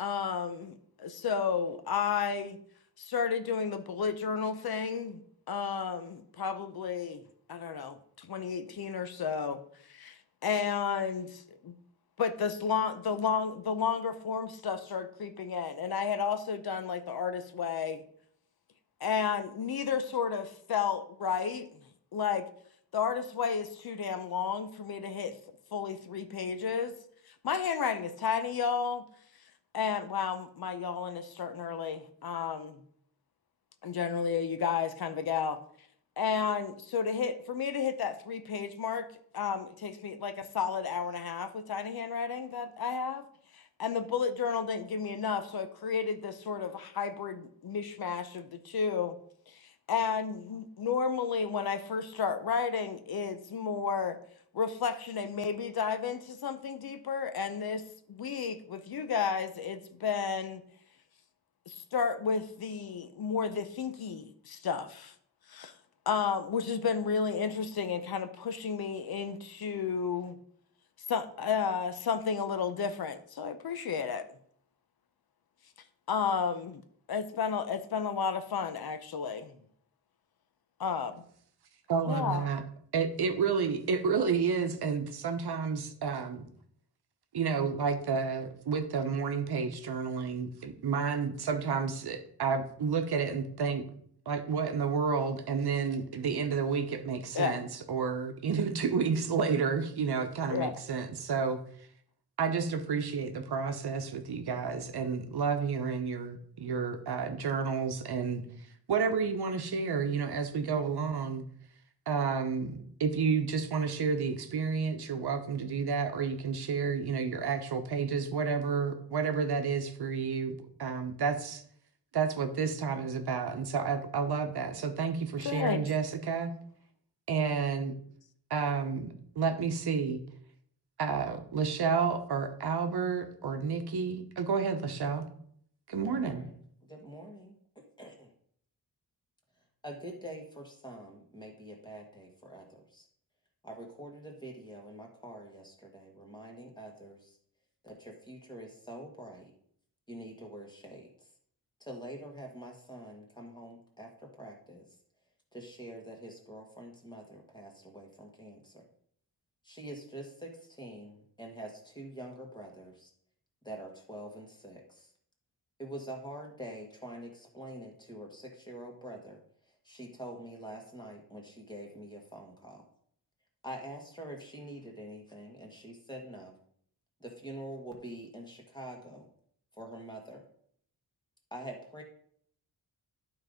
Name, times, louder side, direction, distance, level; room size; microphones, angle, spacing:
voice 1, 0.0-2.6 3.0-5.2 5.5-7.2 7.5-9.6 9.9-11.7 12.2-18.0 19.0-21.7 22.1-22.5 22.9-25.4 25.7-26.9 27.3-29.0 29.7-32.8 33.8-35.6 36.2-39.1 39.3-43.2 43.5-49.2 49.5-54.2 54.5-57.8 58.1-60.6 61.7-65.1 65.5-65.7 66.1-70.4 71.1-74.3 76.1-76.8 77.1-79.5 80.8-81.2 82.1-82.5 97.3-97.6 100.5-100.7 125.4-125.8, left 6 dB, 65° left, 0.7 m, -32 dB
voice 2, 81.9-82.6 82.9-86.5 87.3-93.8 94.3-101.6 102.4-108.4 108.9-111.4 112.1-121.6 122.1-126.5 127.3-127.9 128.5-130.2 131.0-135.3 135.9-136.5, right 5 dB, 70° right, 0.9 m, -31 dB
voice 3, 136.0-136.5 136.8-138.3 139.8-143.1 143.6-147.4 147.8-149.5 150.1-151.3 151.8-154.8 155.5-158.8 159.6-163.1 163.6-165.1 165.8-169.4 169.8-172.8 173.6-176.5 177.2-179.3 179.8-180.4 181.5-182.0, right 1 dB, 10° left, 1.7 m, -45 dB
11.5 x 4.0 x 5.1 m
wide cardioid pair, 175°, 40 cm